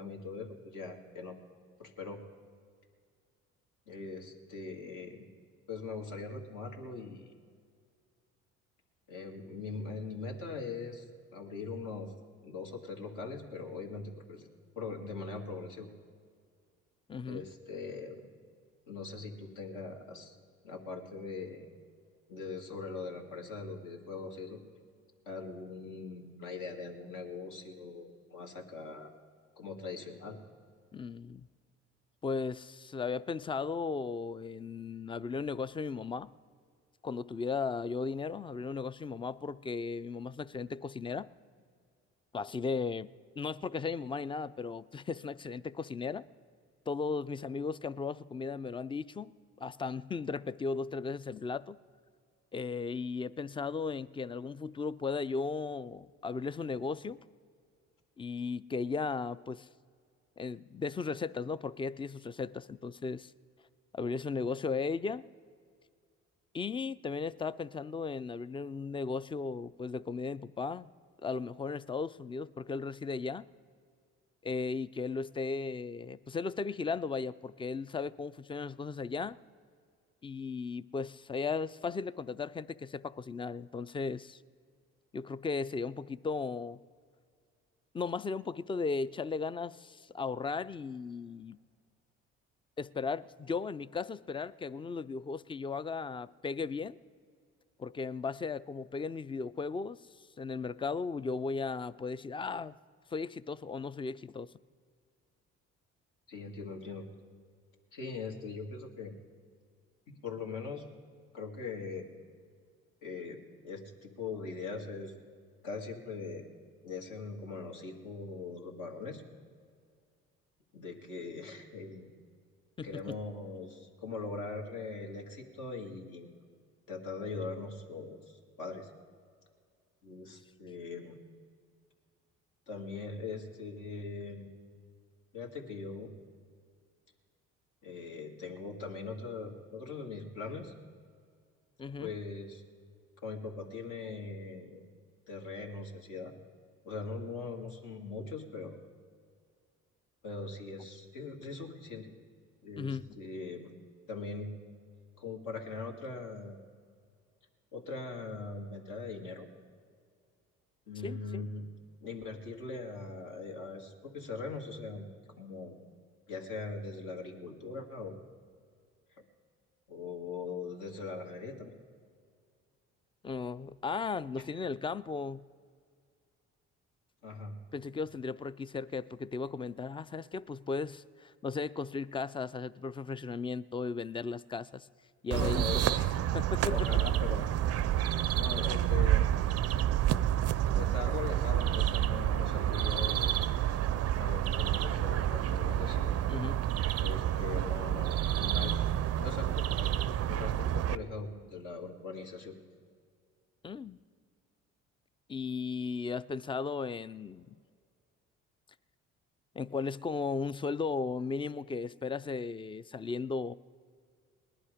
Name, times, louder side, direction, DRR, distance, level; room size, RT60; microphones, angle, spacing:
voice 1, 0.0-1.4 1.8-2.2 3.9-5.2 5.7-7.3 9.1-11.1 11.3-12.1 12.4-14.5 14.8-15.9 17.2-18.2 18.9-20.4 20.6-21.7 22.3-24.6 25.3-29.1 29.6-30.4 106.3-107.1 107.9-109.1 110.1-110.8 111.3-112.1 113.0-115.1 115.6-116.5 116.8-119.2 120.7-122.1 122.8-126.5 126.9-128.9 130.0-131.2 132.7-134.5 135.3-136.1 137.8-140.7 142.0-142.6 143.2-144.9 145.3-146.3 146.8-148.8 150.2-152.1 152.6-153.8 154.1-154.5 155.2-156.6 157.7-159.5 160.9-161.7 162.0-165.1 165.4-165.8 166.3-168.2 169.9-171.7 174.4-174.5 177.2-177.6 185.3-186.2 186.7-187.5 188.3-189.3 190.7-193.4 194.2-196.1 197.0-198.9 199.2-200.0 200.3-202.5, left 4 dB, 75° left, 2 dB, 1.9 m, -41 dB
voice 2, 17.1-17.5 30.9-31.5 32.2-36.3 37.0-41.3 42.3-46.2 46.9-49.3 49.6-51.8 52.5-57.2 58.2-59.7 60.4-63.3 63.9-65.2 66.5-70.9 71.2-73.5 74.4-79.4 80.2-84.4 85.1-86.8 87.9-91.6 92.8-97.0 97.8-100.0 100.4-102.7 103.1-104.5 122.8-123.2 141.8-142.1 152.8-153.2 161.0-161.4 173.2-175.4 177.7-184.9 185.2-185.9 186.3-186.7 196.3-196.6 203.6-204.0 205.3-207.6 209.6-213.5, left 4 dB, 15° left, 17 dB, 0.3 m, -36 dB
sound 1, 185.3-201.0, right 11 dB, 50° right, 0.5 m, -29 dB
20.0 x 11.0 x 5.0 m, 2.1 s
supercardioid pair, 65°, 32 cm